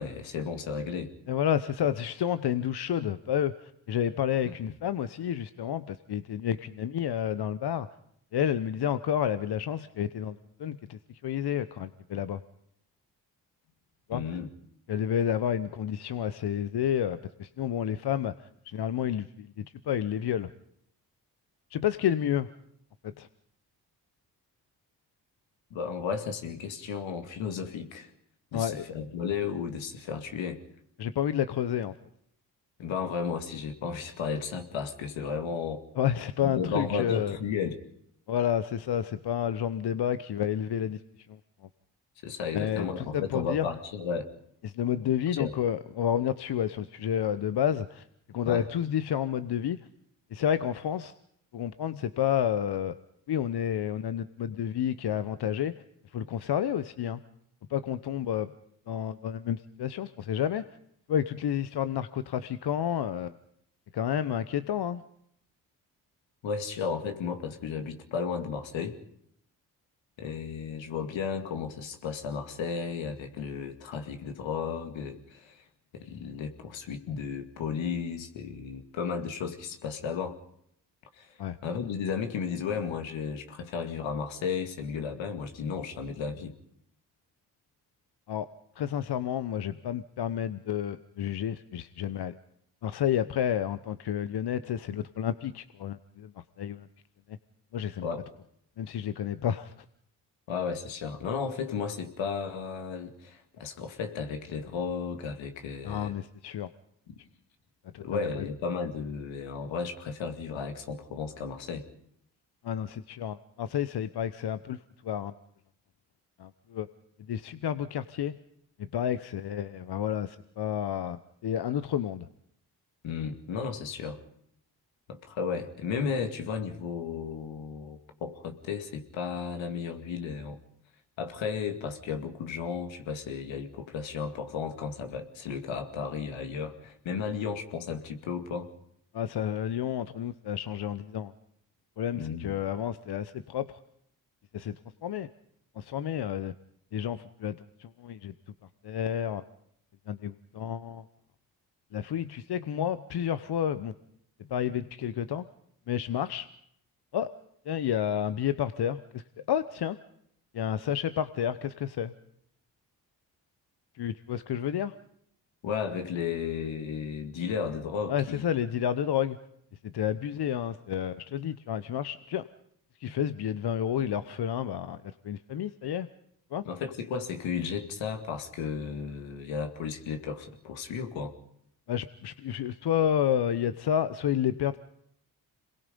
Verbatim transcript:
et c'est bon, c'est réglé. Et voilà, c'est ça. Justement, tu as une douche chaude, pas eux. Et j'avais parlé avec une femme aussi, justement, parce qu'elle était venue avec une amie euh, dans le bar. Et elle, elle me disait encore, elle avait de la chance qu'elle était dans une zone qui était sécurisée quand elle vivait là-bas. Tu vois? Mm. Elle devait avoir une condition assez aisée, euh, parce que sinon, bon, les femmes, généralement, ils, ils les tuent pas, ils les violent. Je sais pas ce qui est le mieux, en fait. Bah, en vrai, ça, c'est une question philosophique de se Ouais, faire violer ou de se faire tuer. j'ai pas envie de la creuser, en fait. Ben, vraiment, si j'ai pas envie de parler de ça parce que c'est vraiment Ouais, c'est pas un un débat, on truc. va dire, euh, cruel. Voilà, c'est ça, c'est pas le genre de débat qui va élever la discussion, je pense. C'est ça, Mais exactement. tout En ça fait, on pour va dire, partir. Ouais, et c'est le mode de vie, donc partir. euh, on va revenir dessus, ouais, sur le sujet euh, de base, c'est qu'on a Ouais. tous différents modes de vie. Et c'est vrai qu'en France, faut comprendre, c'est pas, euh, oui, on est, on a notre mode de vie qui est avantagé, il faut le conserver aussi, hein. Faut pas qu'on tombe euh, dans, dans la même situation, parce qu'on sait jamais. Tu vois, avec toutes les histoires de narcotrafiquants, euh, c'est quand même inquiétant, hein. Ouais, c'est sûr, en fait, moi, parce que j'habite pas loin de Marseille et je vois bien comment ça se passe à Marseille avec le trafic de drogue, les poursuites de police et pas mal de choses qui se passent là-bas. Ouais. En fait, j'ai des amis qui me disent, ouais, moi, je, je préfère vivre à Marseille, c'est mieux là-bas. Et moi, je dis non, jamais de la vie. Alors, très sincèrement, moi, je vais pas me permettre de de juger, parce que j'y suis jamais allé. Marseille, après, en tant que Lyonnais, tu sais, c'est l'autre Olympique, quoi. Olympique de Marseille, Olympique Lyonnais. Moi, je les aime pas Ouais. trop, même si je les connais pas. Ouais, ouais, c'est sûr. Non, non, en fait, moi, c'est pas... Parce qu'en fait, avec les drogues, avec... Non, euh, mais c'est sûr. C'est sûr. La totale Ouais, il y folie. a pas mal de... et en vrai, je préfère vivre à Aix-en-Provence qu'à Marseille. Ah non, c'est sûr, hein. Marseille, ça, il paraît que c'est un peu le foutoir, hein, pour les gens. C'est un peu... Il y a des super beaux quartiers, mais pareil que c'est... ben voilà, c'est pas... C'est un autre monde. Hmm. Non, non, c'est sûr. Après, ouais. Et même, euh, tu vois, niveau propreté, c'est pas la meilleure ville. euh, en- Après, parce qu'il y a beaucoup de gens, je sais pas, c'est, il y a une population importante quand ça va. C'est le cas à Paris, ailleurs. Même à Lyon, je pense un petit peu ou pas. Ah, ça, Lyon, entre nous, ça a changé en dix ans. Le problème, c'est Hmm. qu'avant, c'était assez propre. Et ça s'est transformé. Transformé. euh, les gens font plus attention, ils jettent tout par terre. C'est bien dégoûtant. La folie, tu sais que moi, plusieurs fois, bon, c'est pas arrivé depuis quelque temps, mais je marche. Oh, tiens, il y a un billet par terre. Qu'est-ce que c'est? Oh, tiens, il y a un sachet par terre. Qu'est-ce que c'est? Tu, tu vois ce que je veux dire? Ouais, avec les dealers de drogue Ouais, c'est ça, qui. les dealers de drogue. Et c'était abusé, hein. c'est, euh, je te le dis, tu, tu marches, tiens, qu'est-ce qu'il fait ce billet de vingt euros? Il est orphelin, bah, il a trouvé une famille, ça y est. Tu En vois? fait, c'est quoi? C'est qu'ils jettent ça parce que il y a la police qui les peurs- poursuit ou quoi? Bah, je- je- je- soit euh, il y a de ça, soit ils les perdent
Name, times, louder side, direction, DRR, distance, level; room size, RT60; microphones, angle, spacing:
voice 1, 0.0-1.1 4.4-4.6 14.1-14.5 25.7-28.1 28.5-30.6 32.8-35.8 36.4-37.8 42.2-44.3 45.3-45.5 48.4-48.6 66.4-69.0 70.2-75.6 75.9-80.4 81.2-81.3 81.6-86.5 98.0-98.3 100.5-106.1 108.0-111.9 123.0-124.2 125.1-130.6 131.2-138.7 142.1-142.5 165.6-168.5 176.6-181.3, left 6 dB, 75° left, 6 dB, 2.3 m, -34 dB
voice 2, 1.3-7.9 8.3-12.4 14.1-14.2 14.9-20.5 21.7-22.5 23.0-23.3 28.5-28.9 31.0-31.9 36.0-37.4 38.3-41.0 41.3-41.4 42.5-43.7 44.6-48.0 48.3-49.8 50.3-51.1 51.5-52.9 53.3-55.8 56.1-57.2 57.7-58.5 58.9-60.6 61.1-63.3 63.9-65.0 81.4-81.6 88.3-88.5 88.8-92.3 92.8-96.3 96.6-96.9 97.7-98.1 98.8-99.7 105.8-106.7 107.9-108.5 112.6-114.8 115.0-115.3 116.4-116.9 117.3-118.3 118.8-122.3 139.1-141.3 142.0-143.8 144.5-145.3 145.8-146.5 146.9-148.3 148.8-149.4 150.1-151.0 151.9-153.9 154.5-155.4 155.9-156.5 157.1-157.3 157.7-160.0 160.5-162.1 163.9-164.9 168.1-169.4 169.8-172.4 173.0-176.1 176.5-176.6 181.9-184.8, left 9 dB, 55° left, 13 dB, 0.9 m, -30 dB
27.0 x 21.0 x 5.3 m, 0.71 s
hypercardioid pair, 40°, 46 cm